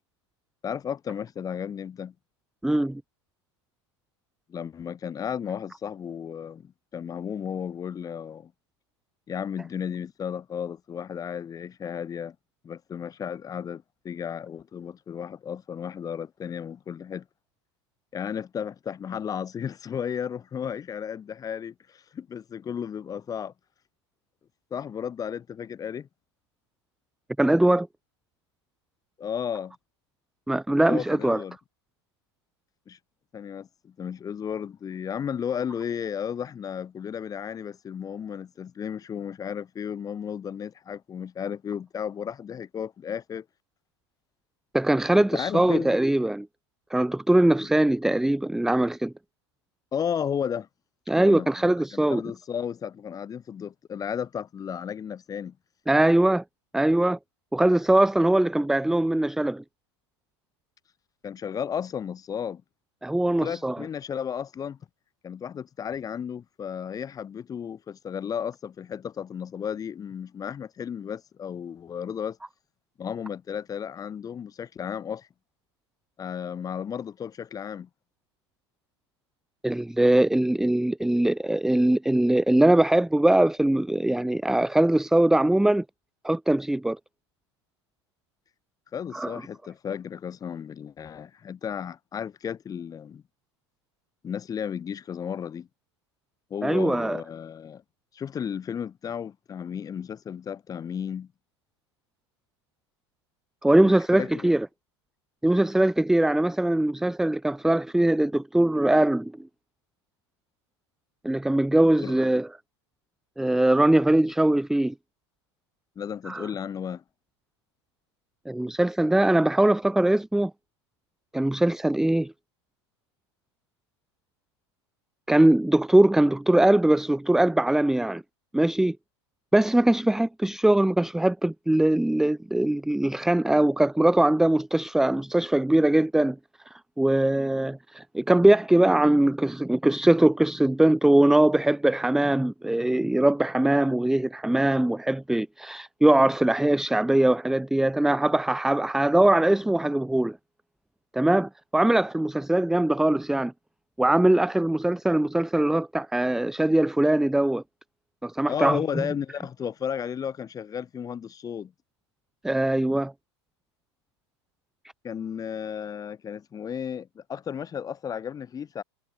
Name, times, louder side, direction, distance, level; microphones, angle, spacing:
voice 1, 0.6-2.1 4.5-8.5 9.3-12.3 12.6-17.3 18.1-23.5 24.7-26.1 29.2-29.8 30.8-31.6 32.9-33.0 33.3-43.4 45.2-46.0 49.9-50.7 51.1-55.6 61.2-62.6 63.4-64.8 65.2-72.4 73.0-75.3 76.2-77.9 88.9-93.2 94.2-95.7 96.5-97.8 98.1-101.3 103.8-104.6 111.8-112.1 116.0-117.0 158.5-161.7 165.0-168.8, left 8 dB, 25° left, 6.1 m, -34 dB
voice 2, 2.6-3.0 27.4-27.9 30.5-31.4 44.7-46.5 46.9-49.1 51.1-52.2 55.9-56.4 56.7-57.2 57.5-59.6 63.0-63.8 79.6-85.8 86.2-87.0 89.1-89.3 96.6-97.2 103.6-104.7 105.4-109.3 111.2-112.5 113.4-114.9 116.3-116.5 118.5-120.5 121.3-122.3 125.3-128.2 128.5-129.0 129.5-136.4 136.7-150.4 151.1-153.5 154.0-157.6 158.2-159.1 162.4-163.1, right 1 dB, 5° right, 1.0 m, -21 dB
hypercardioid pair, 115°, 15 cm